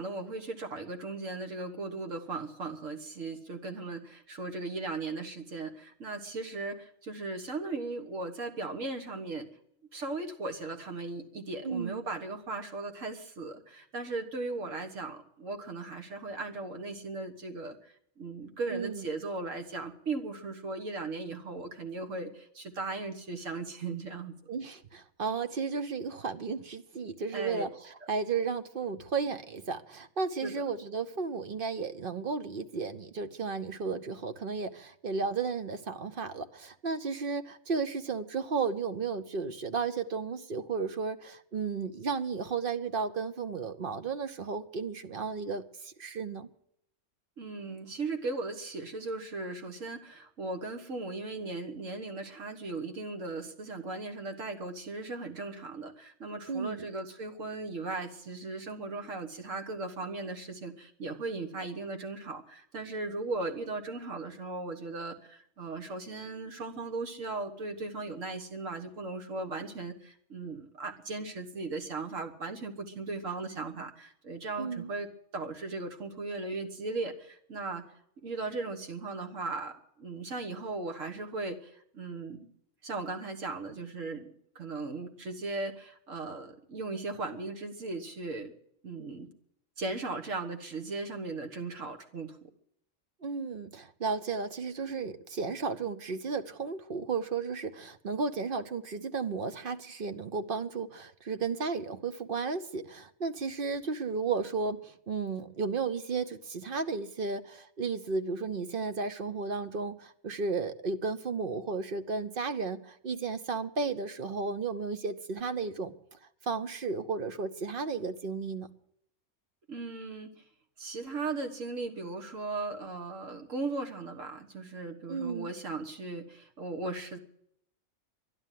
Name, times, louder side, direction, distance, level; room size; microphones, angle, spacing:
voice 1, 0.0-9.5 9.9-24.3 27.3-27.7 30.4-30.6 47.4-75.1 75.3-77.8 78.2-82.5 82.8-88.5 88.8-89.3 89.8-92.5 119.7-120.4 120.8-127.2, right 3 dB, 75° right, 1.8 m, -37 dB
voice 2, 11.6-12.0 18.7-19.0 24.5-46.5 56.5-56.9 74.6-74.9 93.2-115.9 116.4-118.7 125.1-125.5, right 4 dB, 50° right, 0.9 m, -34 dB
11.5 x 11.5 x 9.1 m
omnidirectional pair, 1.3 m